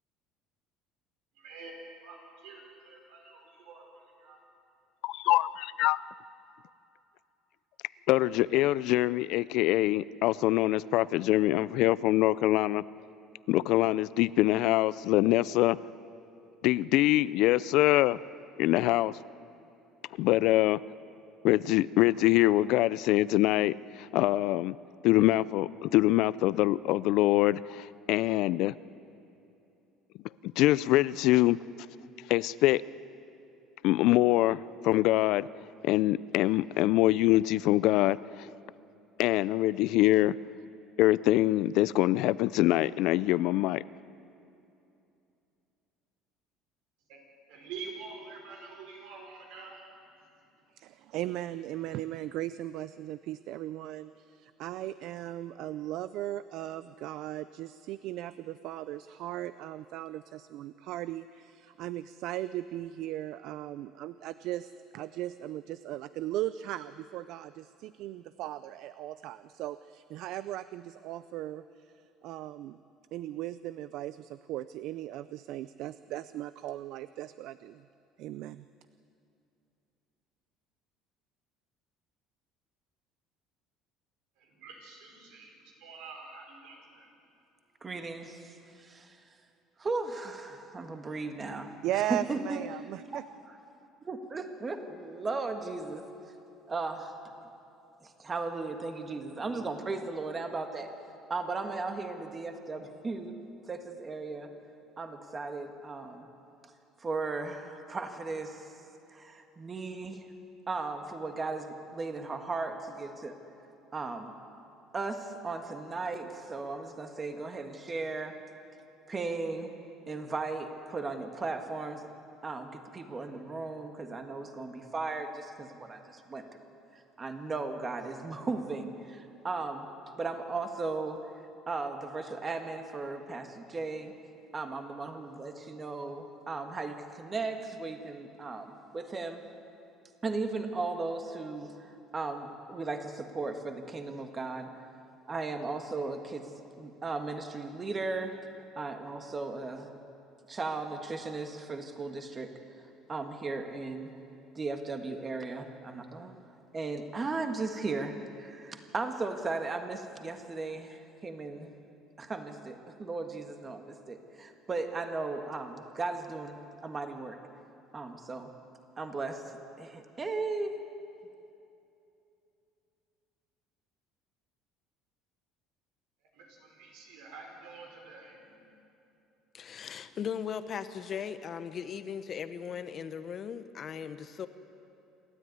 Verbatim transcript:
Man, Prophet Jeremy, I know who you are, man of God. Who you are, man of God. Elder, Jer- Elder Jeremy, aka also known as Prophet Jeremy. I'm hail from North Carolina. North Carolina is deep in the house. Lanessa, deep, deep, yes sir, in the house. But uh, ready to, ready to hear what God is saying tonight um, through the mouth of through the mouth of the of the Lord, and just ready to expect m- more from God and and and more unity from God. And I'm ready to hear everything that's going to happen tonight. And I yield my mic. And, and Lee Walls, everybody know who you are, woman of God. Amen, amen, amen. Grace and blessings and peace to everyone. I am a lover of God, just seeking after the Father's heart. I'm founder of Testimony Party. I'm excited to be here. Um, I'm, I just, I just, I'm just a, like a little child before God, just seeking the Father at all times. So, and however I can just offer um, any wisdom, advice, or support to any of the saints, that's that's my call in life. That's what I do. Amen. And Miss Susan, what's going on? How you doing today? Greetings. Whew. I'm gonna breathe now. Yes, ma'am. Lord Jesus. Uh, hallelujah. Thank you, Jesus. I'm just gonna praise the Lord. How about that? Um, but I'm out here in the D F W, Texas area. I'm excited um, for Prophetess Nee, um, for what God has laid in her heart to give to um, us on tonight. So I'm just gonna say, go ahead and share, ping, invite, put on your platforms, um, get the people in the room because I know it's gonna be fire just because of what I just went through. I know God is moving, um, but I'm also uh, the virtual admin for Pastor Jay. Um, I'm the one who lets you know um, how you can connect, where you can um, with him, and even all those who um, we like to support for the kingdom of God. I am also a kids uh, ministry leader. I'm also a child nutritionist for the school district um, here in D F W area. I'm not going, and I'm just here. I'm so excited. I missed yesterday. Came in. I missed it. Lord Jesus, no, I missed it. But I know um, God is doing a mighty work. Um, so I'm blessed. Hey. Miss Lanicia, how you doing today? I'm doing well, Pastor Jay. Um, good evening to everyone in the room. I am just so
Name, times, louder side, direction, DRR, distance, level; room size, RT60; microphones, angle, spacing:
voice 1, 1.4-1.7 2.0-4.4 47.1-47.2 47.5-49.8 84.4-87.1 176.3-178.7, right 4 dB, 80° right, 1 dB, 5.2 m, -47 dB
voice 2, 5.0-6.0 8.1-12.8 13.5-15.8 16.6-18.2 18.6-19.1 20.2-20.8 21.4-24.8 25.0-28.7 30.6-31.6 32.3-32.8 33.8-35.5 35.8-38.2 39.2-40.3 41.0-43.8, left 16 dB, 65° left, 19 dB, 0.4 m, -24 dB
voice 3, 50.8-71.9 72.2-72.8 73.1-77.9 78.2-78.7 91.8-93.2, right 13 dB, 60° right, 15 dB, 0.4 m, -37 dB
voice 4, 87.8-89.2 89.8-91.7 92.1-92.6 93.1-93.2 94.0-96.0 96.7-97.2 98.0-100.9 101.3-103.3 103.7-104.5 105.0-106.3 107.0-108.7 109.1-110.2 110.7-113.3 113.9-114.3 114.9-118.4 119.1-119.7 120.1-122.1 122.4-126.7 127.2-129.9 130.2-131.2 131.7-134.1 134.5-139.4 140.2-144.7 145.3-146.5 146.8-148.5 148.8-149.9 150.5-152.5 153.1-154.1 154.5-156.3 156.7-161.7 162.2-167.4 167.9-168.5 169.0-170.7, right 3 dB, 20° right, 6 dB, 1.5 m, -36 dB
voice 5, 179.5-184.5, left 7 dB, 35° left, 11 dB, 0.9 m, -38 dB
27.5 x 12.5 x 9.4 m, 2.8 s
cardioid pair, 150°, 0 cm